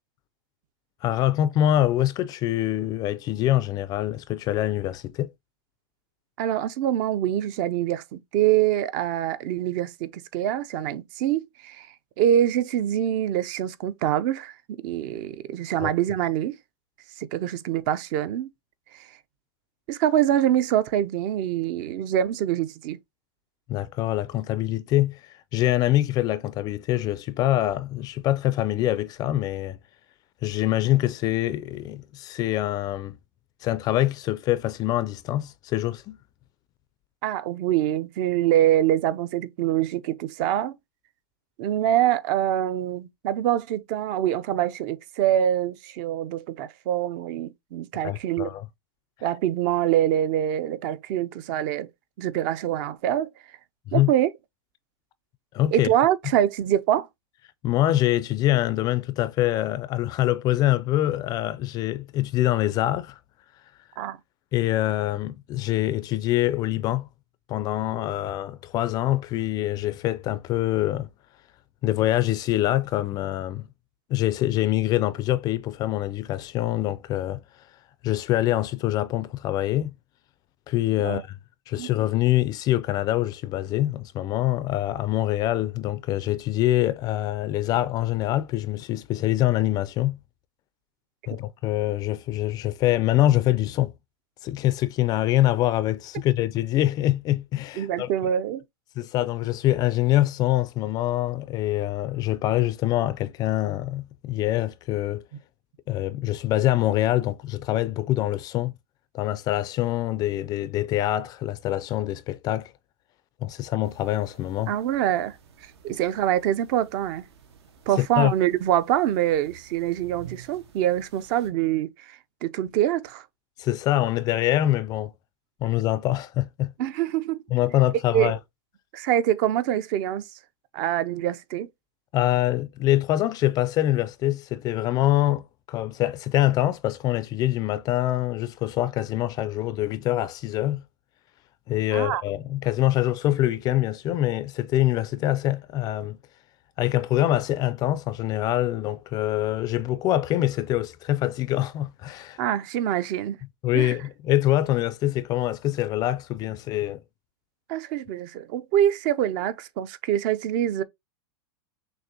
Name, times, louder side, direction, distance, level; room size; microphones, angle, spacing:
voice 1, 1.0-5.3 15.8-15.9 23.7-29.8 30.4-33.2 33.6-36.2 48.0-48.7 53.9-54.1 55.5-55.9 57.6-63.2 64.5-67.1 67.5-71.1 71.8-73.7 74.1-77.4 78.0-79.9 80.7-81.4 81.7-90.2 91.3-93.9 94.4-98.1 99.0-105.2 105.9-108.7 109.1-112.7 113.4-114.7 115.9-116.0 118.0-118.3 123.6-125.1 125.6-126.7 127.5-128.4 132.1-140.8 141.7-146.2 146.8-152.4 153.6-157.0, left 14 dB, 30° left, 0.4 m, -24 dB
voice 2, 6.4-11.9 12.2-16.6 17.2-18.5 18.9-19.1 19.9-23.0 37.2-40.8 41.6-48.5 49.2-51.9 52.2-53.3 53.9-54.3 55.7-57.1 64.0-64.2 81.0-81.2 81.8-81.9 97.8-98.6 114.7-115.4 115.8-117.2 117.9-123.2 126.8-127.4 128.1-128.3 128.9-130.2 130.7-131.7 141.9-142.2 152.4-153.4 153.7-153.9 157.7-160.8, right 11 dB, 45° right, 0.5 m, -25 dB
sound 1, 113.8-121.5, right 7 dB, 85° right, 1.1 m, -51 dB
6.4 x 2.5 x 2.7 m
supercardioid pair, 140°, 14 cm